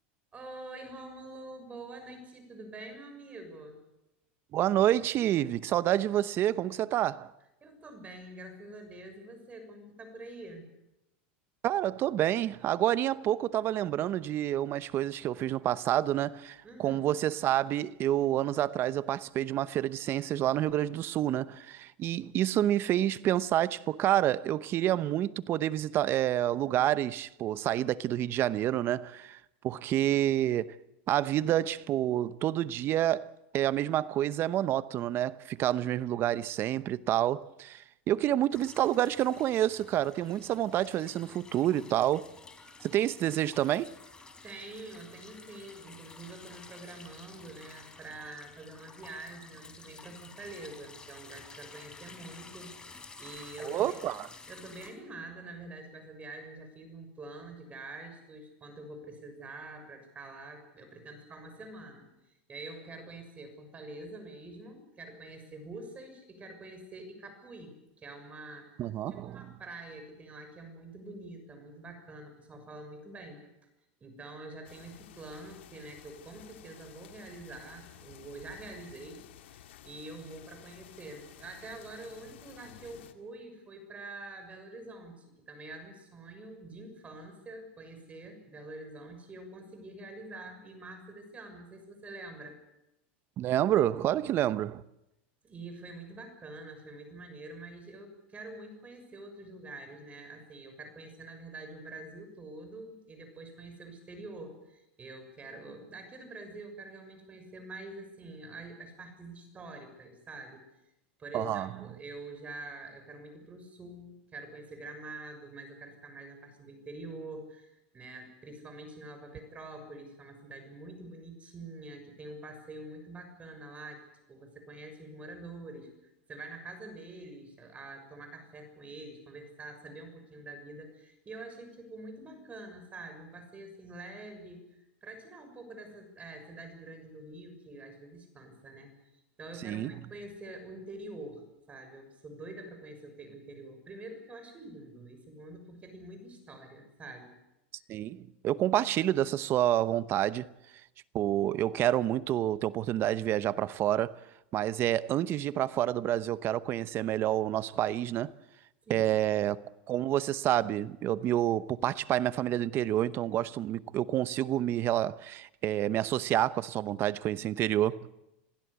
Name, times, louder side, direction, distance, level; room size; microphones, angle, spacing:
voice 1, 0.3-3.8 7.6-10.7 16.6-17.1 44.4-52.7 53.2-62.0 62.5-73.5 74.0-92.6 95.4-110.6 111.2-124.0 124.3-138.9 139.4-147.3 147.8-147.9 158.8-159.1, right 2 dB, 20° right, 6.5 m, -46 dB
voice 2, 4.5-7.3 11.6-29.4 29.6-30.7 31.1-33.3 33.5-42.2 42.8-43.9 53.6-54.3 68.8-69.4 93.4-94.8 111.3-111.7 139.6-140.0 147.9-150.5 151.1-154.1 154.5-158.3 158.9-159.6 159.9-168.1, right 12 dB, 40° right, 0.9 m, -28 dB
sound 1, 38.5-54.9, left 3 dB, 15° left, 4.1 m, -51 dB
sound 2, 74.6-83.1, left 11 dB, 85° left, 2.1 m, -53 dB
27.0 x 16.5 x 8.3 m
supercardioid pair, 125°, 6 cm